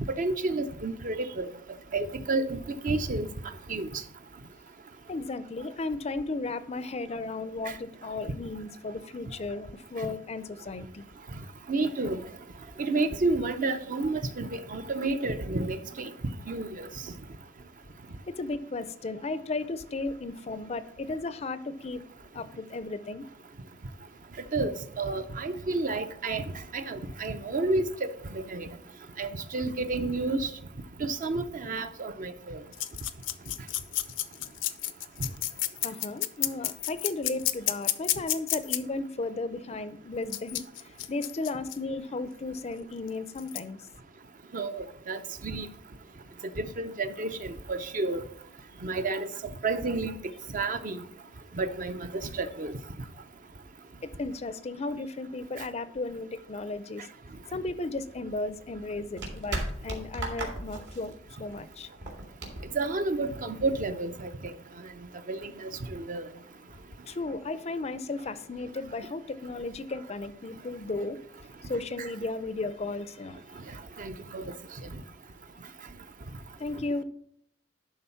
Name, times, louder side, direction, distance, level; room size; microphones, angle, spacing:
voice 1, 0.2-1.5 1.9-3.3 3.7-4.0 11.7-12.2 12.8-16.1 16.5-16.9 24.5-26.4 26.7-28.7 29.2-30.5 31.0-32.6 44.5-45.7 46.6-48.2 48.8-50.1 50.5-51.0 51.6-52.7 62.7-64.5 65.3-66.2 72.0-72.1 74.0-74.4, right 3 dB, 45° right, 0.6 m, -30 dB
voice 2, 5.1-11.1 18.4-22.0 22.3-23.3 35.8-43.8 54.0-57.1 57.5-61.9 67.1-71.2 71.6-73.4 76.6-77.0, left 3 dB, 35° left, 0.4 m, -35 dB
sound 1, 32.7-38.8 40.3-41.8 43.1-43.2 43.4-43.6, left 15 dB, 85° left, 0.5 m, -31 dB
sound 2, 57.7-63.7, right 1 dB, 65° right, 2.2 m, -38 dB
11.0 x 3.9 x 5.6 m
head